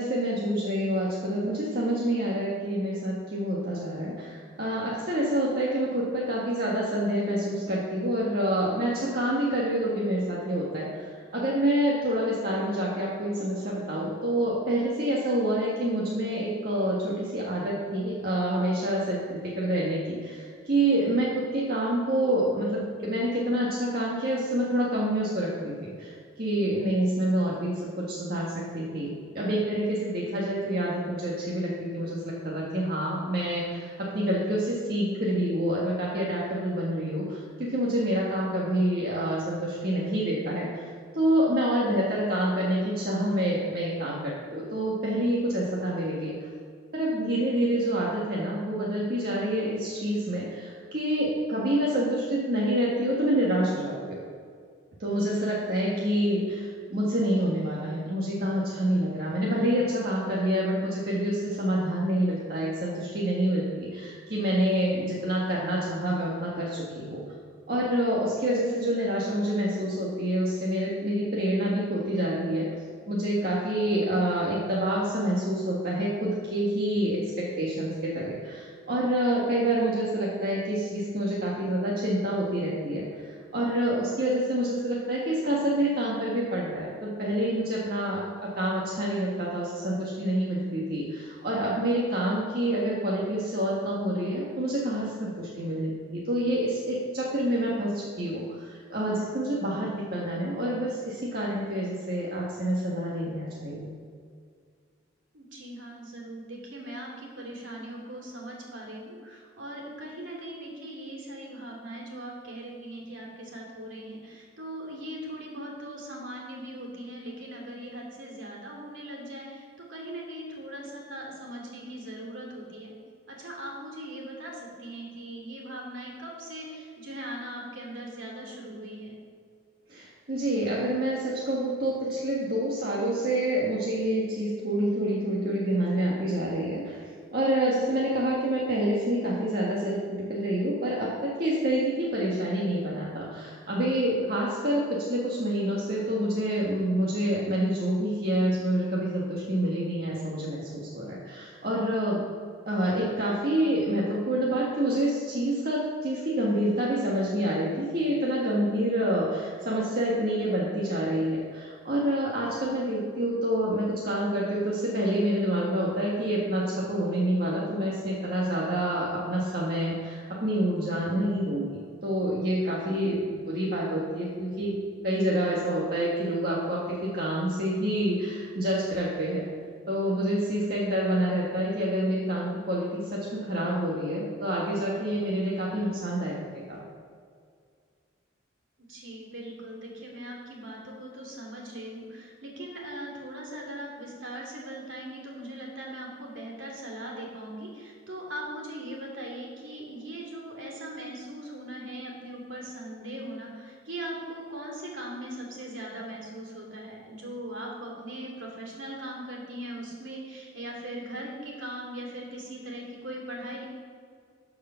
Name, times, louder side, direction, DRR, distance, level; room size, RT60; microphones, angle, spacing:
voice 1, 0.0-40.8 41.1-46.5 46.9-54.2 55.0-67.2 67.7-72.7 73.1-103.9 129.9-152.2 152.6-174.7 175.0-179.5 179.9-186.8, right 1 dB, 50° right, -5 dB, 1.6 m, -27 dB
voice 2, 105.3-122.9 123.3-129.1 188.9-213.7, right 1 dB, 85° right, -1 dB, 2.8 m, -40 dB
12.5 x 4.9 x 6.9 m, 2.1 s
head